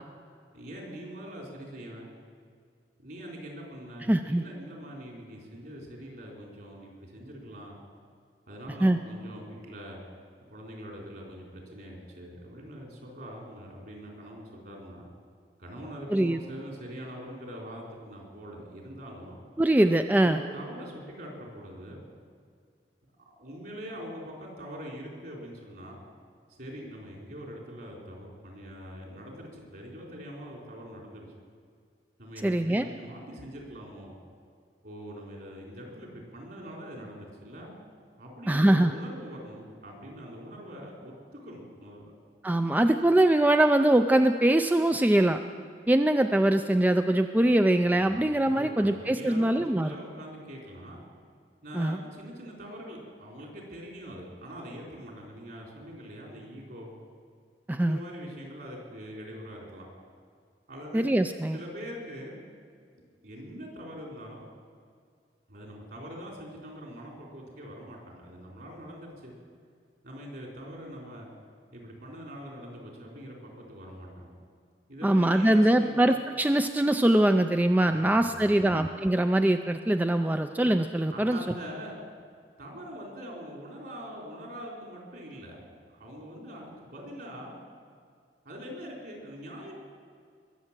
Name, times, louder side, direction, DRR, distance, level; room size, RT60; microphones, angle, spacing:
voice 1, 0.5-2.1 3.0-7.8 8.5-10.0 10.5-15.0 15.6-19.4 20.2-22.0 23.3-26.0 26.5-31.3 32.2-34.1 34.8-37.7 38.2-42.1 48.0-51.0 51.6-56.9 57.8-59.9 60.7-61.1 61.5-62.4 63.2-64.5 65.5-69.3 70.0-71.3 71.7-74.3 74.9-76.2 77.9-78.7 81.1-82.1 82.6-85.6 85.9-87.6 88.4-89.7, equal, 60° right, -1 dB, 3.9 m, -43 dB
voice 2, 4.1-4.4 8.8-9.0 16.1-16.4 19.6-20.4 32.4-32.9 38.5-38.9 42.4-45.4 45.9-49.9 51.7-52.0 57.7-58.0 60.9-61.6 75.0-81.4, right 1 dB, 10° right, 7 dB, 0.4 m, -23 dB
21.5 x 7.6 x 7.4 m, 2.1 s
head